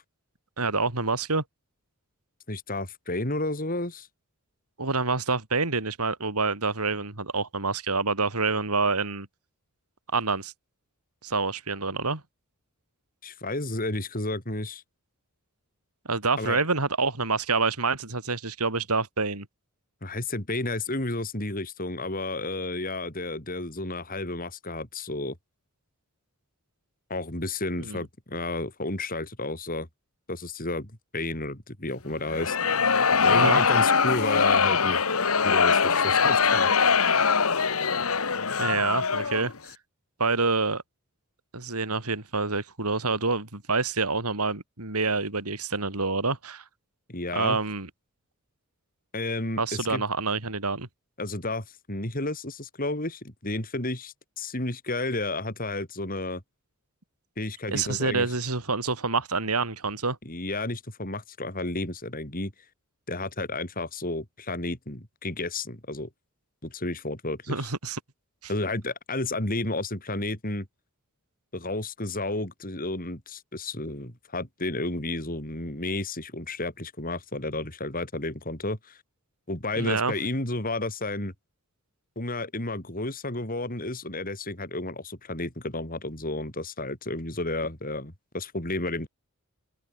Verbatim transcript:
Er hatte auch eine Maske. Ist nicht Darth Bane oder sowas? Oh, dann war es Darth Bane, den ich meine. Wobei Darth Raven hat auch eine Maske, aber Darth Raven war in anderen Star Wars-Spielen drin, oder? Ich weiß es ehrlich gesagt nicht. Also Darth Aber Raven hat auch eine Maske, aber ich meinte tatsächlich, glaube ich, Darth Bane. heißt der Bane heißt irgendwie sowas in die Richtung, aber äh, ja, der, der so eine halbe Maske hat, so auch ein bisschen Hm. ver, ja, verunstaltet aussah. Das ist dieser Bane oder wie auch immer der heißt. Aber irgendwie halt ganz cool, weil er halt nicht ja, das richtig kann. Ja, okay. Beide sehen auf jeden Fall sehr cool aus, aber du weißt ja auch nochmal mehr über die Extended Lore, oder? Ja, Ähm, ähm, Hast du es da gibt, noch andere Kandidaten? also Darth Nihilus ist es, glaube ich. Den finde ich ziemlich geil. Der hatte halt so eine Fähigkeit, die Ist das sonst der, der eigentlich, sich so von, so von Macht ernähren konnte? ja, nicht nur von Macht, ich glaube einfach Lebensenergie. Der hat halt einfach so Planeten gegessen. Also so ziemlich wortwörtlich. Also halt alles an Leben aus dem Planeten rausgesaugt und es äh, hat den irgendwie so mäßig unsterblich gemacht, weil er dadurch halt weiterleben konnte. Wobei es bei Ja, ihm so war, dass sein Hunger immer größer geworden ist und er deswegen halt irgendwann auch so Planeten genommen hat und so. Und das halt irgendwie so der, der, das Problem bei dem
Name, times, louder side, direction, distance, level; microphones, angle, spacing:
voice 1, 0.6-1.4 4.8-9.3 10.1-10.5 11.2-12.2 16.1-19.5 27.8-28.0 33.3-33.6 38.6-39.5 40.2-40.8 41.5-46.6 47.3-47.9 49.6-50.9 57.7-60.2 67.5-68.0 68.4-68.5 79.8-80.1, right 4 dB, 90° right, 3.9 m, -27 dB
voice 2, 2.5-4.1 13.2-14.8 16.4-16.6 20.0-25.4 27.1-29.9 30.3-32.8 33.2-35.0 35.4-36.7 47.1-47.6 49.1-50.0 51.2-56.4 57.4-58.3 60.2-62.5 63.1-66.1 66.6-67.7 68.5-70.7 71.5-79.0 79.5-81.3 82.2-89.1, left 2 dB, 40° left, 5.2 m, -32 dB
sound 1, 32.3-39.5, left 5 dB, 70° left, 1.6 m, -22 dB
head